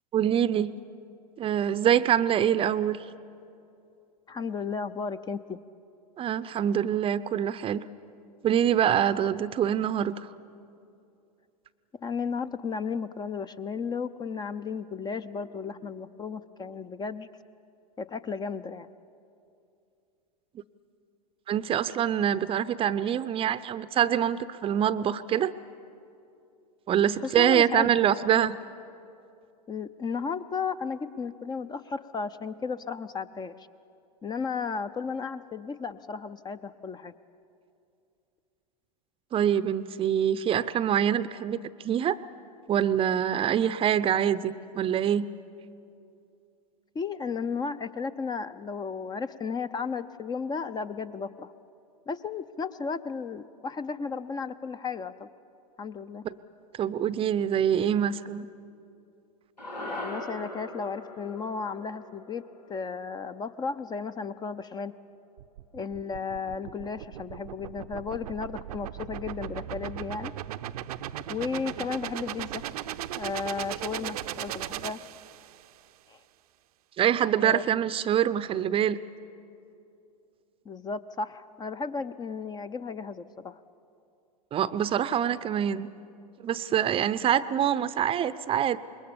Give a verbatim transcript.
قوليلي. آه، ازيك عاملة ايه الأول؟ الحمد لله. اخبارك انتي؟ آه، الحمد لله كله حلو. قوليلي بقى اتغديتوا ايه النهاردة؟ يعني النهارده كنا عاملين مكرونه بشاميل، وكنا عاملين جلاش برضو واللحمه المفرومه، فكان بجد كانت اكله جامده يعني. انتي اصلا بتعرفي تعمليهم يعني او بتساعدي مامتك في المطبخ كده ولا بس سبتيها انا هي بساعد. تعمل لوحدها؟ ال- النهارده انا جيت من الكليه متاخر، فعشان كده بصراحه ما ساعدتهاش. انما طول ما انا قاعده في البيت، لا بصراحه بساعدها في كل حاجه. طيب انتي في أكلة معينة بتحبي تاكليها ولا أي حاجة عادي ولا ايه؟ في ان انواع اكلات انا لو عرفت ان هي اتعملت في اليوم ده، لا بجد بفرح. بس في نفس الوقت الواحد بيحمد ربنا على كل حاجه. طب الحمد لله. طب قوليلي زي ايه مثلا؟ يعني مثلا الاكلات لو عرفت ان ماما عاملاها في البيت، آه، بفرح. زي مثلا مكرونه بشاميل، ال- الجلاش عشان بحبه جدا، فانا بقولك النهارده كنت مبسوطه جدا بالاكلات دي يعني. وكمان بحب البيتزا، آه شاورما برضه بحبها. أي حد آه بيعرف يعمل الشاورما خلي بالك. بالظبط صح، انا بحب أج- اني اجيبها جاهزه بصراحه. و- بصراحة وأنا كمان، بس يعني ساعات ماما ساعات ساعات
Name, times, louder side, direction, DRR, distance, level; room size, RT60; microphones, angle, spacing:
voice 1, 0.1-0.7 1.4-3.0 6.2-7.9 8.4-10.3 21.5-25.5 26.9-28.6 39.3-42.2 42.7-45.3 56.2-56.4 56.7-58.5 77.0-79.0 84.5-85.9 86.4-88.8, right 9 dB, 25° right, 15 dB, 0.7 m, -25 dB
voice 2, 4.3-5.6 12.0-17.3 18.0-18.9 27.2-27.9 29.7-33.7 34.2-37.1 46.9-51.5 52.1-55.3 55.8-56.2 59.8-64.9 65.7-70.3 71.3-72.6 73.1-75.0 76.1-76.2 77.4-77.8 80.7-83.6, left 5 dB, 20° left, 13 dB, 0.7 m, -34 dB
sound 1, 59.6-64.0, left 1 dB, 85° left, 3.6 m, -41 dB
sound 2, 65.4-75.7, right 13 dB, 65° right, 0.7 m, -37 dB
26.0 x 21.5 x 7.0 m, 2.6 s
figure-of-eight pair, 90°, 21 cm